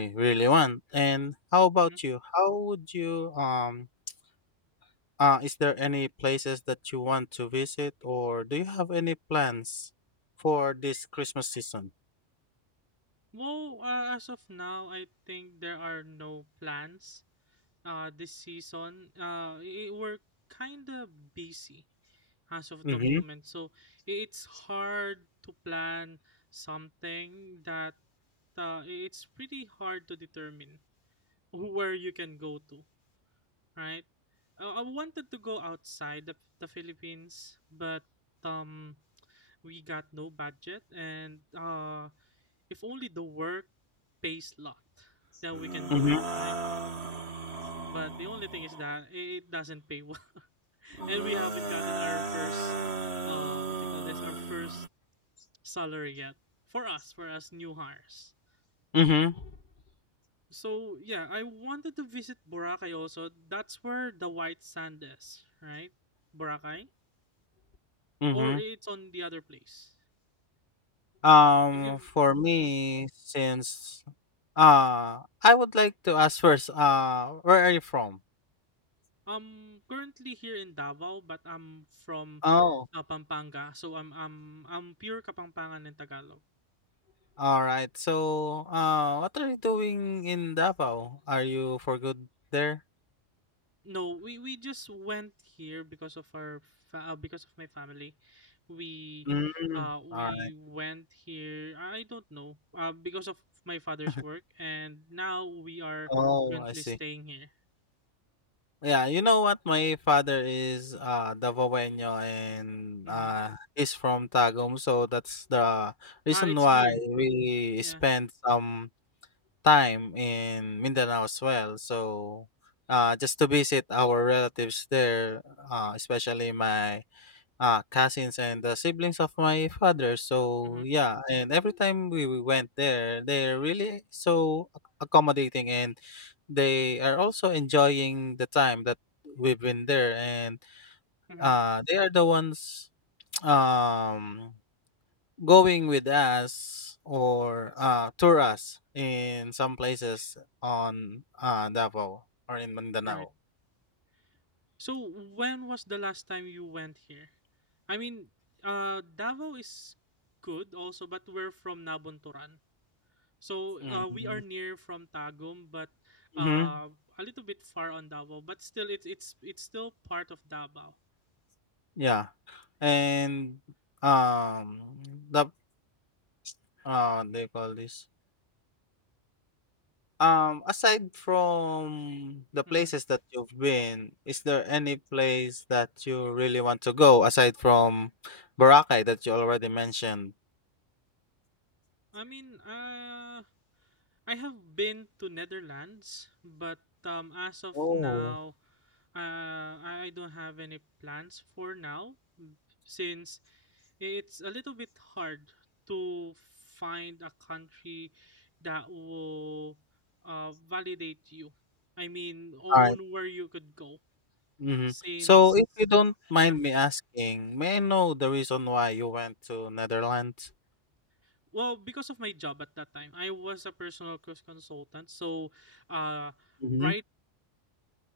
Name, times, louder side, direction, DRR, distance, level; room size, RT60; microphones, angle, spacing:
voice 1, 0.0-3.9 5.2-9.9 10.4-11.9 22.8-23.2 45.9-46.2 58.9-59.5 68.2-68.6 71.2-74.0 74.6-78.2 82.4-82.9 87.4-92.3 92.5-92.8 99.3-99.9 100.1-100.5 106.1-107.0 108.8-118.9 119.6-122.4 122.9-127.0 127.6-134.7 135.1-138.9 139.2-140.9 141.4-142.9 143.4-144.5 145.4-150.3 150.6-152.2 152.5-153.3 163.8-164.4 166.3-166.7 172.0-173.6 174.0-175.5 176.8-178.0 180.2-190.3 197.7-198.4 212.7-213.0 214.6-214.9 215.2-220.5 226.6-226.9, left 4 dB, 45° left, 1.4 m, -26 dB
voice 2, 13.3-17.2 17.8-20.2 20.5-21.8 22.5-26.2 26.5-27.9 28.6-30.8 31.5-32.8 33.8-34.0 34.6-36.4 36.6-38.0 38.4-39.0 39.3-42.1 42.7-43.6 44.2-45.1 45.4-46.5 47.9-50.5 50.8-54.8 55.6-56.3 56.7-58.3 60.5-65.9 66.3-66.9 68.3-69.9 71.7-72.1 72.5-72.7 79.3-82.5 82.9-86.4 93.8-99.3 99.7-103.4 103.7-106.1 106.5-107.5 113.0-113.4 116.3-117.0 117.8-118.0 130.6-130.9 141.3-141.6 153.0-153.3 154.8-157.3 157.9-158.3 158.6-159.9 160.4-162.6 163.4-170.9 182.7-182.9 192.1-193.5 194.3-198.5 199.1-202.6 202.9-203.6 204.0-205.5 205.9-209.8 210.2-211.5 212.0-214.0 214.9-215.4 216.4-216.6 221.5-226.3 226.8-227.0, equal, 10° right, 4.7 m, -39 dB
sound 1, 45.5-48.9 50.9-54.9, right 3 dB, 60° right, 2.4 m, -35 dB
open air
omnidirectional pair, 1.3 m